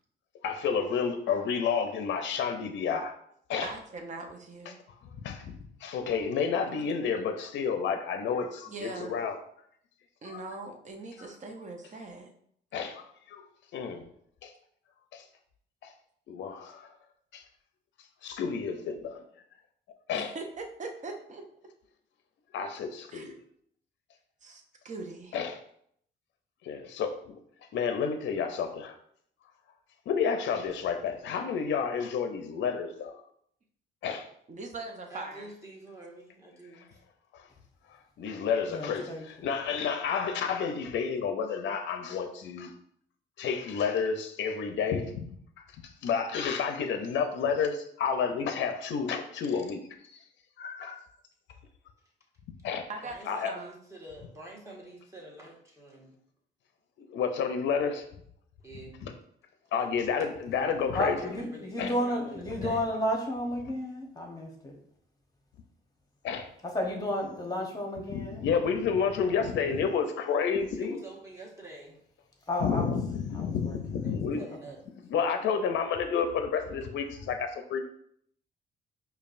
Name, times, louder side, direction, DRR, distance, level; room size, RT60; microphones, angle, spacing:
voice 1, 0.4-3.1 3.5-3.7 5.2-5.5 5.8-9.4 10.3-10.4 12.7-13.4 13.7-14.0 14.4-14.5 15.1-15.2 15.8-15.9 16.3-16.9 17.3-17.4 18.2-19.2 20.1-20.3 22.5-23.4 25.3-25.6 26.6-27.3 27.7-29.0 30.1-33.2 34.0-34.3 36.7-36.8 37.3-37.5 38.2-42.7 43.4-45.3 46.0-49.8 50.6-51.0 52.6-52.9 53.3-53.5 57.1-58.1 59.0-59.1 59.7-61.2 61.8-61.9 66.2-66.5 68.1-71.0 72.6-74.5 75.1-77.8, left 6 dB, 65° left, 6 dB, 0.5 m, -30 dB
voice 2, 3.6-4.8 6.6-7.2 8.7-9.2 10.2-12.3 20.1-21.5 23.1-23.3 24.4-25.4 34.5-35.5 52.9-53.8, right 3 dB, 35° right, 3 dB, 0.7 m, -41 dB
voice 3, 35.1-37.0 53.0-56.2 58.6-59.0 61.2-62.9 70.7-72.0 74.0-74.8, right 2 dB, 15° right, -3 dB, 1.2 m, -47 dB
voice 4, 38.7-39.2 60.9-64.8 66.7-68.4 72.5-72.9 73.3-73.8, left 1 dB, 20° left, 0 dB, 1.0 m, -32 dB
5.2 x 2.3 x 2.5 m, 0.67 s
cardioid pair, 90°, 20 cm